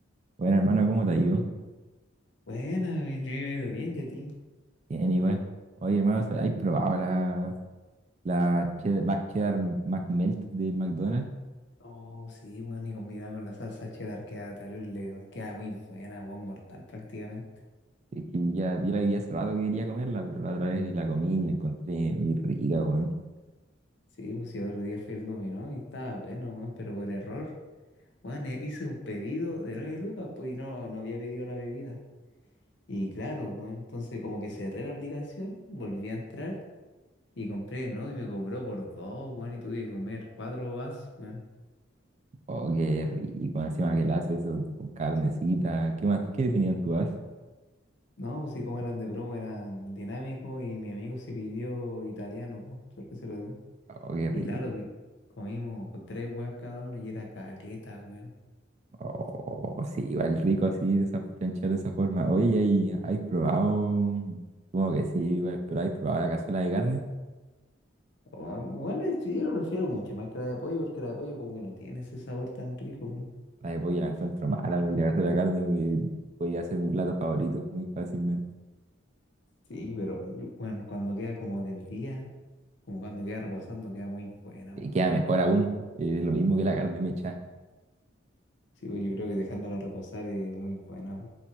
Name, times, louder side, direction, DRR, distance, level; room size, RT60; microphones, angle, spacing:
voice 1, 0.4-1.5 4.9-5.4 5.8-7.5 8.2-11.3 18.1-23.1 42.5-47.1 54.0-54.6 59.0-59.1 59.5-64.4 64.7-67.0 73.6-76.1 76.4-78.4 84.8-85.7 86.0-87.3, right 2 dB, 35° right, 5 dB, 0.3 m, -27 dB
voice 2, 2.5-4.3 11.8-17.4 24.2-27.5 28.2-32.0 32.9-36.6 37.4-41.4 45.2-45.3 48.2-53.6 54.3-54.9 55.4-58.3 68.3-73.3 79.7-82.3 82.9-85.0 86.6-86.8 88.8-91.3, left 1 dB, 60° left, 1 dB, 0.6 m, -36 dB
4.3 x 2.4 x 2.7 m, 1.2 s
head